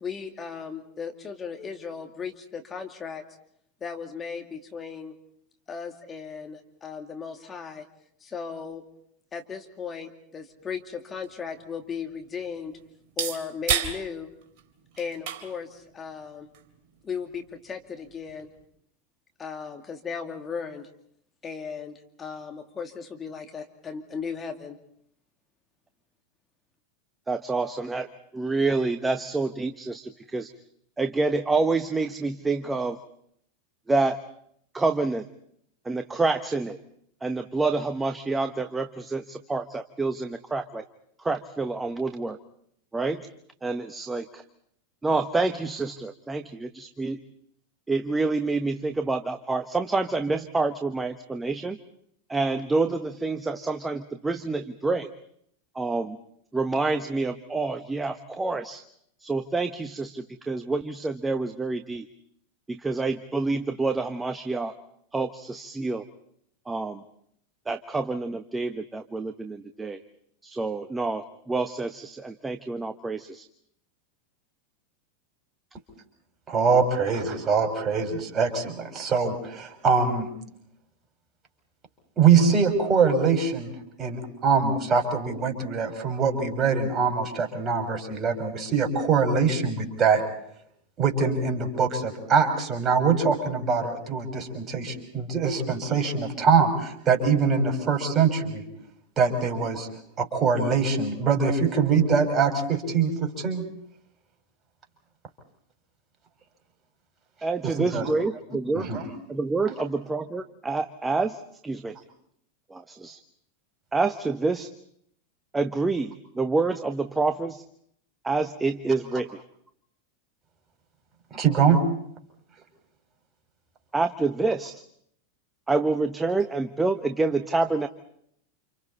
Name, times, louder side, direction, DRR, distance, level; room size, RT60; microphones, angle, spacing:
voice 1, 0.0-3.2 3.8-5.1 5.7-7.8 8.2-8.8 9.3-12.7 13.2-14.3 15.0-16.5 17.0-18.5 19.4-20.9 21.4-24.8, left 6 dB, 25° left, 4 dB, 2.4 m, -36 dB
sound 1, 10.7-18.7, right 8 dB, 50° right, 2.9 m, -36 dB
voice 2, 27.3-28.1 28.3-30.5 31.0-33.0 33.9-34.2 34.7-35.3 35.8-36.8 37.2-40.8 41.2-42.4 42.9-43.3 43.6-44.4 45.0-47.2 47.9-51.8 52.3-55.1 55.7-56.2 56.5-58.8 59.2-62.1 62.7-64.7 65.1-66.0 66.7-67.0 67.7-70.0 70.4-73.5 107.4-108.9 109.3-112.0 112.7-113.2 113.9-114.7 115.5-117.6 118.2-119.4 123.9-124.8 125.7-127.9, right 3 dB, 10° right, 8 dB, 1.1 m, -27 dB
voice 3, 76.5-80.3 82.2-83.7 84.0-90.2 91.0-98.6 99.2-99.9 100.2-103.6 107.6-108.1 108.7-109.0 109.6-109.8 121.3-121.8, right 5 dB, 30° right, 4 dB, 5.8 m, -23 dB
29.5 x 28.5 x 4.3 m, 0.70 s
figure-of-eight pair, 85°, 0 cm